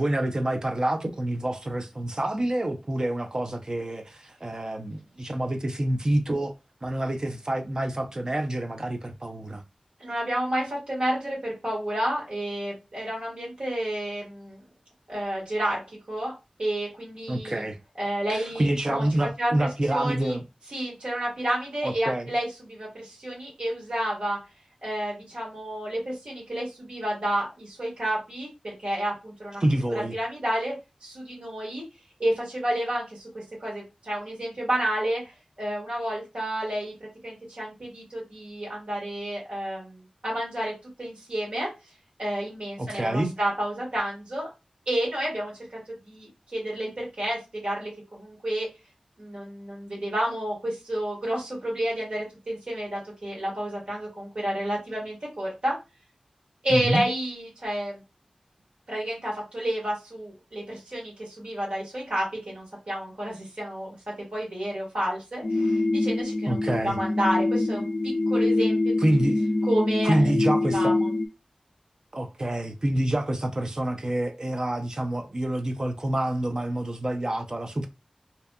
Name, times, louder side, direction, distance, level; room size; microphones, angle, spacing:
voice 1, 0.0-6.5 6.8-9.6 17.3-17.8 18.3-20.4 21.8-22.3 29.6-30.2 42.8-43.3 56.7-57.0 66.5-67.0 69.0-69.4 70.0-70.9 72.1-77.9, right 1 dB, 35° right, 0.4 m, -27 dB
voice 2, 10.0-14.6 15.1-16.3 16.6-17.6 18.0-19.1 19.4-20.4 20.7-24.4 24.8-29.6 29.9-30.7 31.0-31.8 32.2-41.7 42.2-44.5 44.9-48.7 49.2-55.8 56.6-58.0 58.9-63.9 64.3-69.1 69.6-70.2 70.7-71.1, right 1 dB, 60° right, 1.5 m, -30 dB
sound 1, 65.4-71.3, left 2 dB, 45° left, 0.4 m, -25 dB
2.7 x 2.3 x 2.2 m
wide cardioid pair, 80°, 2 cm